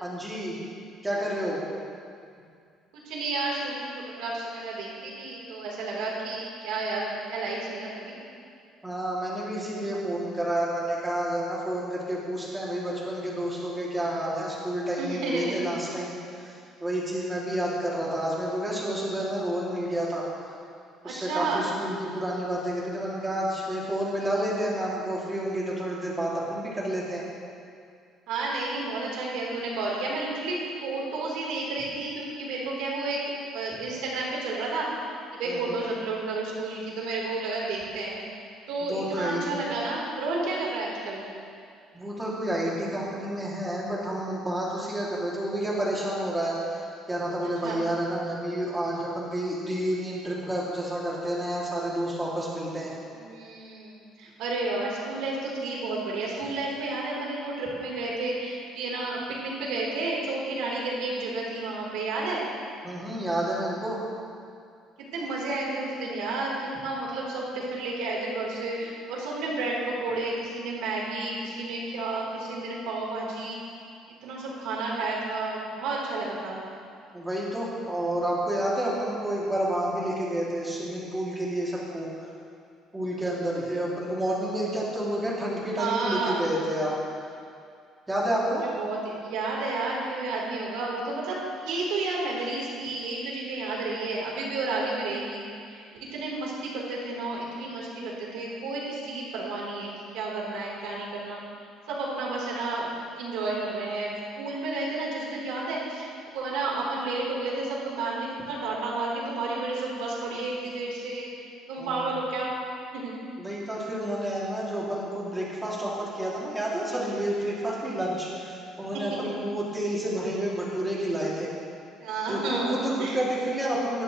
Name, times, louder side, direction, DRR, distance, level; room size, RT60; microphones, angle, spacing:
voice 1, 0.0-0.6 1.0-1.6 8.8-16.5 16.8-20.3 21.0-27.2 35.4-35.8 38.9-39.5 41.9-52.9 62.8-64.0 77.1-82.1 82.9-87.0 88.1-88.6 111.8-112.1 113.4-121.5 122.3-124.0, right 1 dB, 10° right, -6 dB, 2.7 m, -30 dB
voice 2, 3.0-8.2 15.0-15.6 21.0-21.7 28.3-33.2 33.5-38.2 38.7-41.2 47.4-47.9 53.1-62.5 65.0-73.6 74.2-76.6 85.7-86.5 88.6-95.4 95.7-95.8 96.1-101.4 101.9-102.9 103.2-106.1 106.3-112.6 112.9-113.2 118.9-119.3 122.0-123.2, right 3 dB, 85° right, -3 dB, 3.9 m, -31 dB
17.5 x 12.5 x 3.2 m, 2.3 s
cardioid pair, 160°, 0 cm